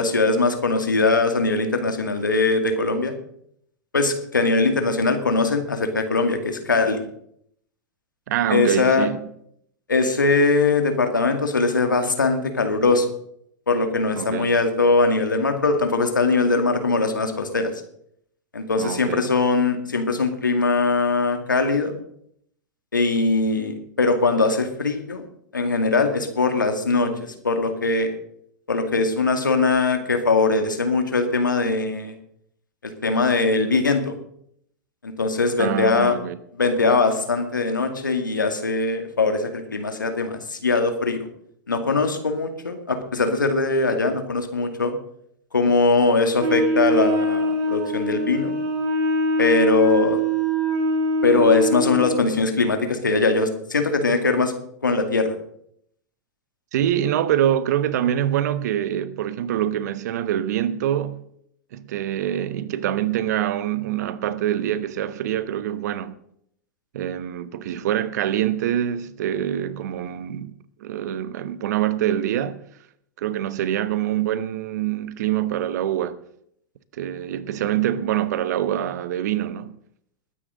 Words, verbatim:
las ciudades más conocidas a nivel internacional de, de Colombia, pues que a nivel internacional conocen acerca de Colombia, que es Cali. Ah, ok, sí. Esa, ese departamento suele ser bastante caluroso, por lo que no está Ok, muy alto a nivel del mar, pero tampoco está al nivel del mar como las zonas costeras. Entonces ok. siempre son, siempre es un clima cálido, y, pero cuando hace frío, en general, es por las noches, por lo que, por lo que es una zona que favorece mucho el tema de, el tema del viento. Entonces Ah, ventea, ok. ventea bastante de noche y hace, favorece que el clima sea demasiado frío. No conozco mucho, a pesar de ser de allá, no conozco mucho cómo eso afecta a la producción del vino, pero, pero es más o menos las condiciones climáticas que hay allá. Yo siento que tiene que ver más con la tierra. Sí, no, pero creo que también es bueno que, por ejemplo, lo que mencionas del viento, este, y que también tenga un- una parte del día que sea fría, creo que es bueno. Em, porque si fuera caliente, este, como mm, en buena parte del día, creo que no sería como un buen clima para la uva. Este, y especialmente, bueno, para la uva de vino, ¿no?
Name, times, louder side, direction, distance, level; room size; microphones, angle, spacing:
voice 1, 0.0-3.1 3.9-7.0 8.5-9.1 9.9-13.1 13.7-17.7 18.5-22.0 22.9-25.2 25.5-28.1 28.7-32.1 32.8-34.1 35.0-36.2 36.5-41.3 41.7-44.9 45.5-48.5 49.4-50.2 51.2-54.5 54.8-55.3, left 3 dB, 90° left, 2.1 m, -21 dB
voice 2, 8.3-9.3 14.1-14.6 18.8-19.3 35.6-36.4 56.7-61.2 61.7-66.2 66.9-70.5 70.8-72.6 73.2-76.2 77.0-79.8, right 11 dB, 60° right, 1.0 m, -25 dB
Wind instrument woodwind instrument, 46.4-52.2, right 1 dB, 40° right, 5.9 m, -23 dB
21.0 x 9.6 x 3.9 m
hypercardioid pair, 100°, 10 cm